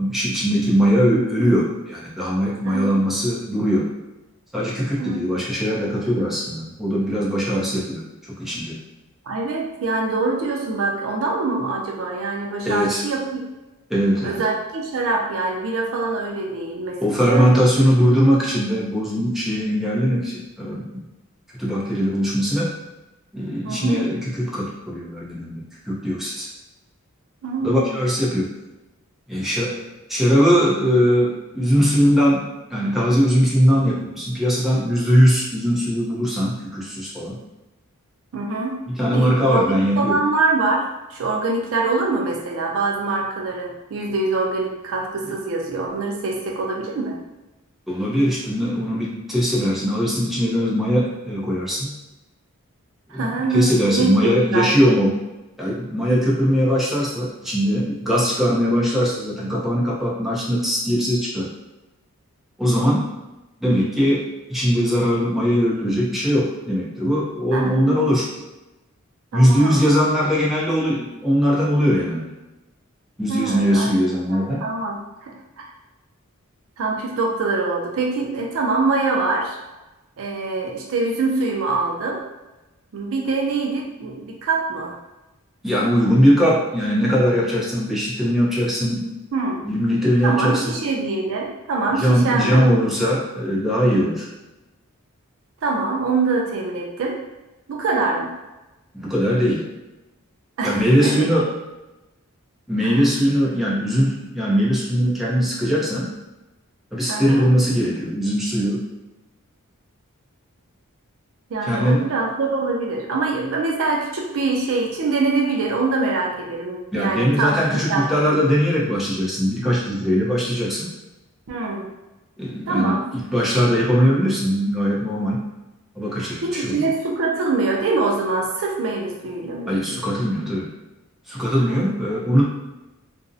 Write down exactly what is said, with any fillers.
İşin içindeki maya ölüyor. Yani daha Hı hı. mayalanması duruyor. Sadece Hı kükürt de hı. değil, başka şeyler de katıyorlar aslında. O da biraz baş ağrısı yapıyor, çok içince. Ay, evet, yani doğru diyorsun bak. Ondan mı acaba? Yani baş ağrısı Evet, yapıyor. evet, evet. Özellikle şarap, yani bira falan öyle değil. O Mesela bira. fermentasyonu durdurmak için ve bozulma şeyi engellemek için, e, kötü bakterilerin oluşmasını e, Hı hı. içine kükürt katıp koyuyorlar genelde. Kükürt dioksit. O da baş Hmm. ağrısı yapıyor. E, şa- şarabı e, üzüm suyundan, yani taze üzüm suyundan yapıyorsun. Piyasadan yüzde yüz üzüm suyu bulursan, kükürtsüz falan. Hı hı. Bir tane Peki marka var, ben organik yapıyorum. olanlar var. Şu organikler olur mu mesela? Bazı markaların yüzde yüz organik katkısız yazıyor. Onları seçsek olabilir mi? Olabilir işte, onu onu bir test edersin. Alırsın, içine biraz maya e, koyarsın. Hı hı. Bir test Ne, edersin, ne maya yaşıyor testler? mu? Yani maya köpürmeye başlarsa, içinde gaz çıkarmaya başlarsa, zaten kapağını kapattın, açtığında tıs diye bir ses çıkar. O zaman demek ki içinde zararlı, mayayı öldürecek bir şey yok demektir bu. On- Ha, Ondan olur. Yüzde yüz tamam. yazanlar da genelde oluyor. Onlardan oluyor yani. Hı, Yüzde yüz meyve suyu ay, ay, yazanlardan. tamam. Tam püf noktaları oldu. Peki e, tamam, maya var. E, işte üzüm suyumu aldım. Bir de neydi? Bir kap mı? Yani uygun bir kap. Yani ne kadar yapacaksın? beş litre mi yapacaksın? Hmm. yirmi litre mi Tamam, yapacaksın? şişe diyelim. Tamam, Jam, şişem jam var. olursa e, daha iyi olur. Tamam, onu da temin ettim. Bu kadar mı? Bu kadar değil. Ya meyve suyunu meyve suyunu yani üzüm yani meyve suyunu kendin sıkacaksan, tabii steril Aha. olması gerekiyor. Üzüm suyu Yani o kendin, biraz zor olabilir. Ama mesela küçük bir şey için denenebilir. Onu da merak ederim. yani Yani deni zaten tam küçük miktarlarda misafir. deneyerek başlayacaksın. Birkaç litreyle başlayacaksın. Hmm. E, Yani Tamam. ilk başlarda yapamayabilirsin. Gayet normal. Hava kaçırıcı bir Hiç şey oluyor. içine su katılmıyor değil mi o zaman? Sırf meyve suyuyla mı Hayır, su yapıyorsun? katılmıyor tabii. Su katılmıyor. Ee, onu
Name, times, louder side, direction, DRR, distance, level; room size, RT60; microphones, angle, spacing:
voice 1, 0.0-3.9 4.5-8.0 8.4-8.8 12.7-13.0 13.9-14.4 17.0-21.0 21.6-22.7 23.3-26.5 27.6-28.5 29.3-29.8 30.1-37.4 38.9-40.2 47.9-51.9 53.1-55.1 55.6-61.5 62.6-63.1 63.6-64.2 64.5-68.3 69.3-72.3 73.2-74.7 85.6-89.1 89.7-90.8 92.0-94.3 98.9-99.6 100.6-101.5 102.7-106.1 106.9-108.8 111.7-112.1 116.9-120.9 122.4-125.4 126.0-126.9 129.7-130.7 131.3-132.4, equal, ahead, -6 dB, 0.5 m, -20 dB
voice 2, 2.6-3.3 5.0-5.2 9.3-13.4 14.2-17.6 23.6-24.0 27.4-28.0 38.3-38.8 39.1-39.6 40.0-47.2 53.1-54.7 67.5-68.0 69.3-69.9 73.3-74.0 74.3-75.3 76.8-79.6 80.2-82.2 82.9-85.0 89.3-89.6 90.2-92.6 95.6-97.2 97.7-98.3 100.6-101.3 102.8-103.0 107.1-107.5 111.5-117.6 117.9-118.3 121.5-121.9 122.7-123.0 126.1-130.0 131.7-131.8, right 3 dB, 65° right, 0 dB, 0.4 m, -24 dB
2.5 x 2.0 x 2.5 m, 1.0 s
head